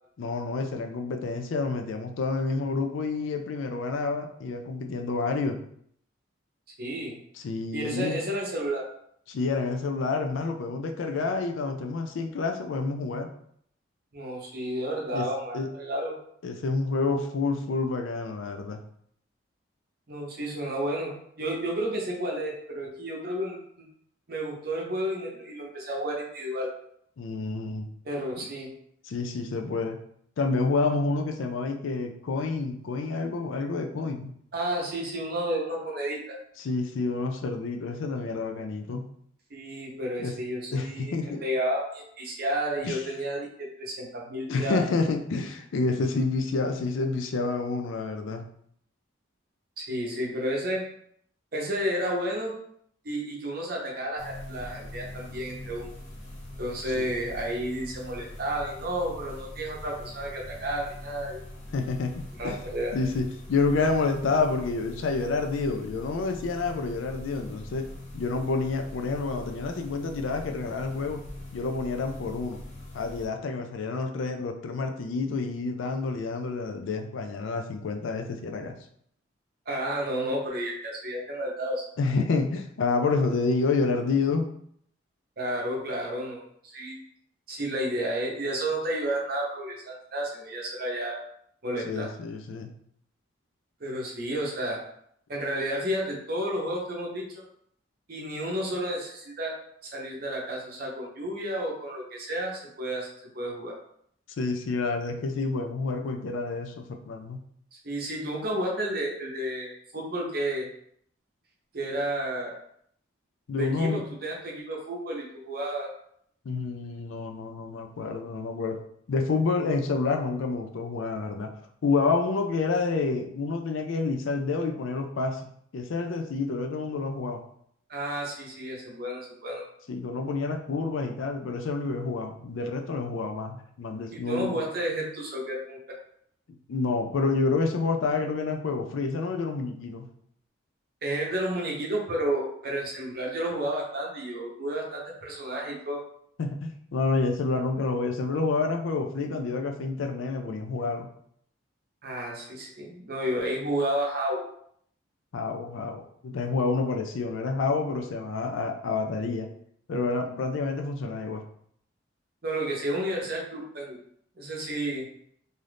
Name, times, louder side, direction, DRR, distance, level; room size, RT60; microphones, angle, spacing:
voice 1, 0.2-5.6 7.4-8.2 9.3-13.3 15.1-15.2 15.5-15.7 16.4-18.8 27.2-27.9 28.4-28.5 29.1-30.0 30.4-34.3 36.6-39.0 40.2-40.3 40.7-41.4 42.8-43.0 44.5-48.5 57.0-57.1 61.7-62.6 62.9-67.8 68.1-71.2 71.5-72.6 72.9-78.7 82.0-84.5 91.8-92.7 104.4-107.4 113.5-114.0 116.5-118.8 119.1-121.5 121.8-127.4 129.9-134.6 136.7-140.1 146.4-151.1 155.3-159.5 159.9-161.4, left 4 dB, 75° left, 5 dB, 0.4 m, -28 dB
voice 2, 6.8-7.2 7.7-8.9 14.1-16.2 20.1-23.8 24.3-26.7 28.0-28.7 34.5-36.4 39.5-44.8 49.8-50.8 51.5-52.5 53.0-55.9 56.6-61.4 62.4-63.0 79.7-81.8 85.4-87.0 87.5-91.2 91.6-92.1 93.8-94.8 95.3-97.4 98.1-99.5 99.8-103.7 107.8-110.7 111.7-112.5 113.5-115.9 127.9-129.6 134.1-136.0 141.0-146.0 152.0-154.4 162.4-164.0 164.4-165.1, right 1 dB, 50° right, -2 dB, 0.7 m, -31 dB
sound 1, 54.2-73.3, left 1 dB, 35° left, 0.7 m, -42 dB
2.7 x 2.4 x 3.3 m, 0.67 s
head